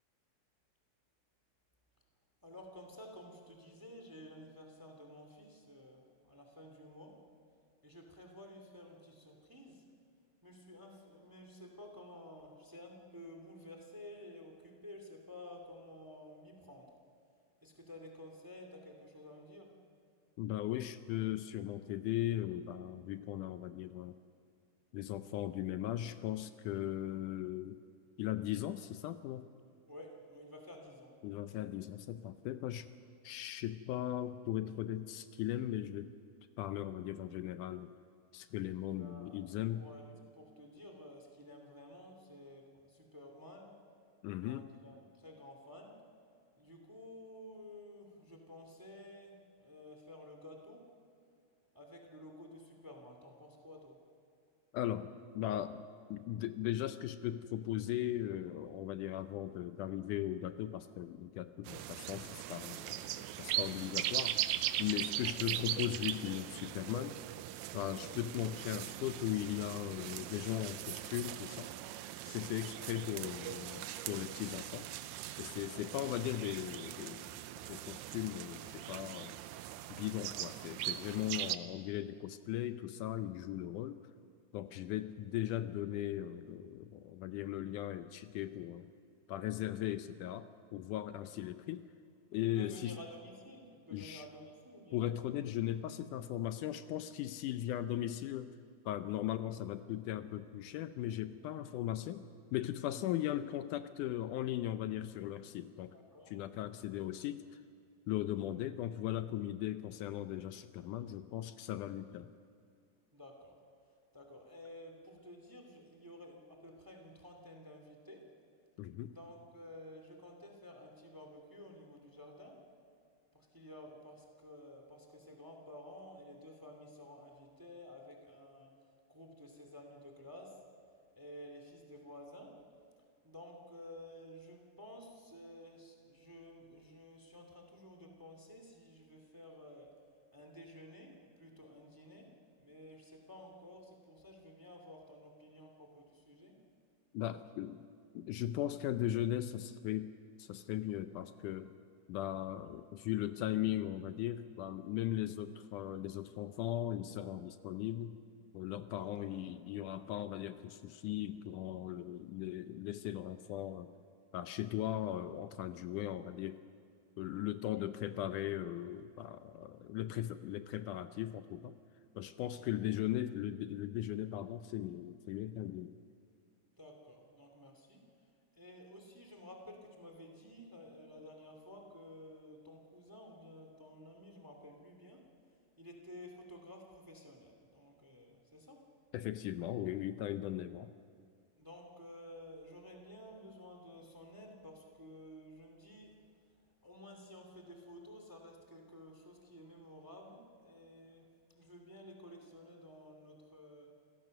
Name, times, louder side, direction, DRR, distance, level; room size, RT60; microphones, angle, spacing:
voice 1, 2.4-7.2 7.8-9.8 10.4-16.9 17.6-19.8 29.9-31.2 38.9-39.4 39.7-43.8 44.4-46.0 46.6-50.9 51.7-54.0 65.1-65.3 68.0-68.2 72.7-72.9 75.6-76.1 92.5-95.1 105.9-106.3 108.3-108.4 113.1-113.6 114.1-118.3 119.1-122.6 123.3-128.7 129.1-130.6 131.1-132.6 133.2-140.0 140.3-146.6 158.9-159.5 172.5-172.7 176.8-178.3 178.5-185.3 185.8-188.9 191.6-196.2 196.8-203.9, left 1 dB, 5° right, 3 dB, 2.0 m, -53 dB
voice 2, 20.4-24.2 24.9-27.8 28.2-29.5 31.2-32.9 33.2-36.1 36.6-37.9 38.3-39.9 44.2-44.7 54.7-55.1 55.4-55.8 56.1-64.4 64.8-67.2 67.7-71.7 72.3-74.9 75.4-77.3 77.7-79.3 79.9-84.0 84.5-88.9 89.3-91.9 92.3-93.0 93.9-94.2 94.9-98.5 98.9-102.2 102.5-106.0 106.3-107.4 108.1-112.3 118.8-119.1 147.1-147.8 148.1-150.1 150.4-151.7 152.1-158.2 158.5-163.9 164.3-166.6 167.2-171.8 172.2-176.0 189.1-190.9, left 13 dB, 80° left, 11 dB, 2.1 m, -38 dB
sound 1, 61.7-81.6, right 13 dB, 75° right, 1.9 m, -40 dB
27.5 x 17.5 x 6.6 m, 2.4 s
omnidirectional pair, 3.7 m